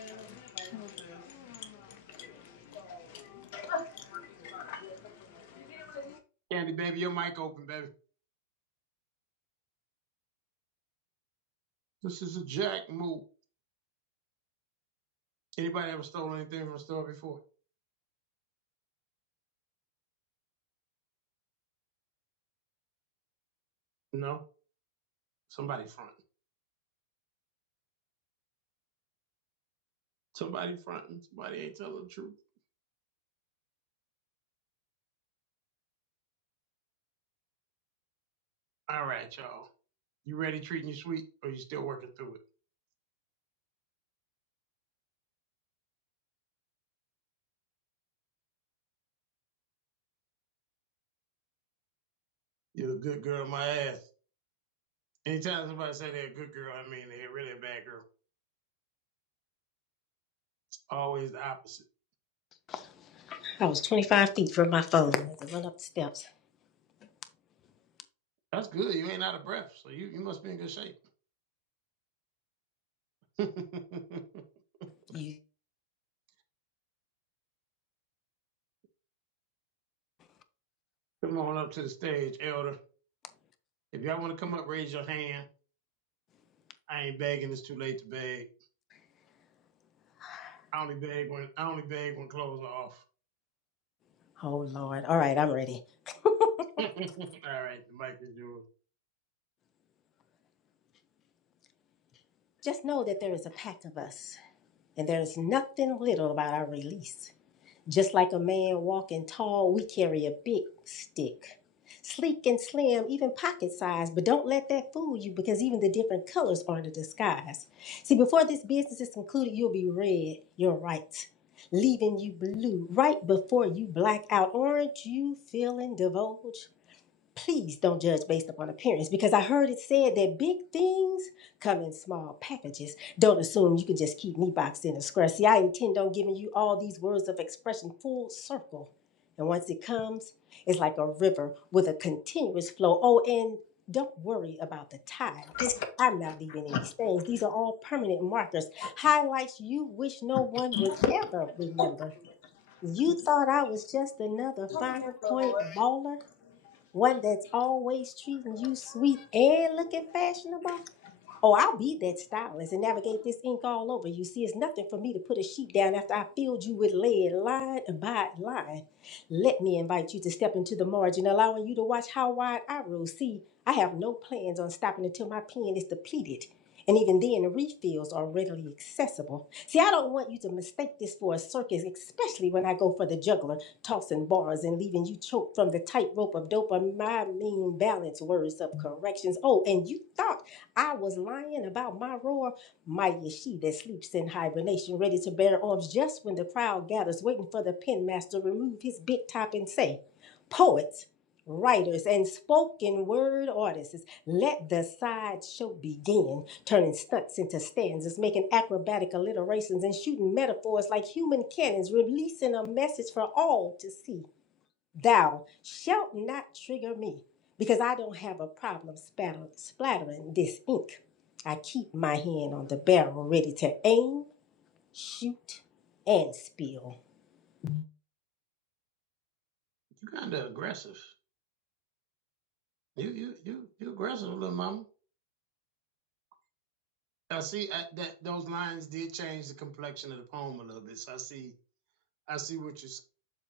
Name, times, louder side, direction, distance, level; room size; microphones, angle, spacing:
voice 1, 0.0-6.2 145.5-145.9 146.2-146.3 146.7-146.9 150.7-151.1 151.8-152.3 152.7-153.1 154.7-155.7 156.4-157.2 158.2-159.1 160.7-161.4 162.3-162.4 162.7-163.2, left 8 dB, 65° left, 1.8 m, -37 dB
voice 2, 6.5-7.9 12.0-13.2 15.6-17.4 24.1-24.4 25.5-26.1 30.3-32.3 38.9-39.7 40.3-42.4 52.7-54.1 55.2-58.0 60.9-61.8 68.5-70.9 73.4-74.4 81.2-82.8 83.9-85.4 86.9-88.4 90.7-93.0 96.8-98.6 230.0-231.1 233.0-234.9 237.3-241.5 242.3-243.0, right 8 dB, 55° right, 1.9 m, -36 dB
voice 3, 63.3-66.3 75.1-75.4 90.2-90.6 94.4-95.8 96.1-96.7 102.6-104.5 105.0-107.3 107.9-111.5 111.9-121.3 121.6-126.7 127.4-138.8 139.4-140.2 140.5-143.6 143.9-145.5 146.0-151.9 152.8-156.2 156.9-160.8 161.4-173.4 173.7-176.4 176.9-181.9 182.2-200.0 200.2-200.8 201.5-214.2 214.9-217.2 217.6-219.5 219.8-221.0 221.4-224.3 224.9-225.6 226.1-226.3 226.6-226.9 227.6-227.8, left 7 dB, 30° left, 1.1 m, -29 dB
7.5 x 6.6 x 3.1 m
supercardioid pair, 140°, 0 cm